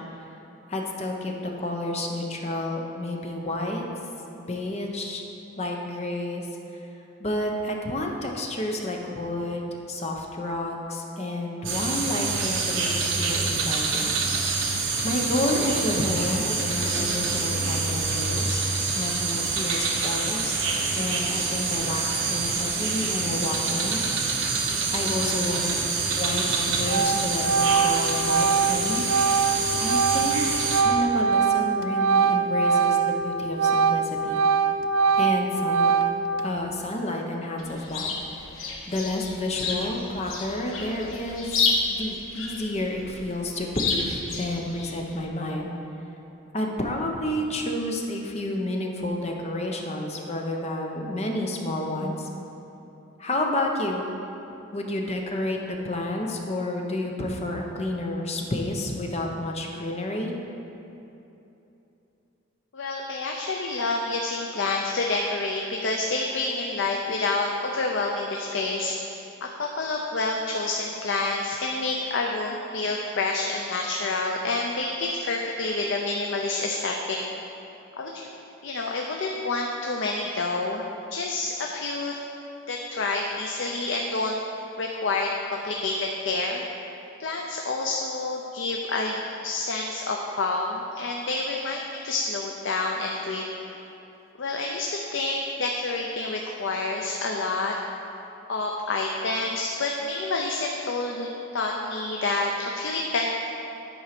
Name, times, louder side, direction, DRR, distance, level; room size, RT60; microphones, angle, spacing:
voice 1, 0.7-3.8 4.3-5.2 5.6-6.8 7.2-14.5 15.0-18.7 18.9-20.5 20.9-24.0 24.9-25.8 26.2-29.1 29.8-34.4 35.2-36.0 36.4-38.1 38.4-38.5 38.9-45.7 46.5-52.3 53.2-54.1 54.7-60.3, left 1 dB, 30° left, 1 dB, 0.8 m, -30 dB
sound 1, 11.6-30.8, right 4 dB, 60° right, 1.0 m, -26 dB
Organ, 26.3-26.6 26.9-33.2 33.5-36.4, right 5 dB, 90° right, 0.4 m, -23 dB
Chirp tweet, 37.6-45.2, left 4 dB, 80° left, 1.1 m, -31 dB
voice 2, 62.7-77.2 78.0-78.3 78.6-82.2 82.7-84.4 84.8-86.6 87.2-93.8 94.4-97.7 98.5-103.3, left 3 dB, 65° left, 0 dB, 0.6 m, -28 dB
9.6 x 4.5 x 5.9 m, 2.9 s
head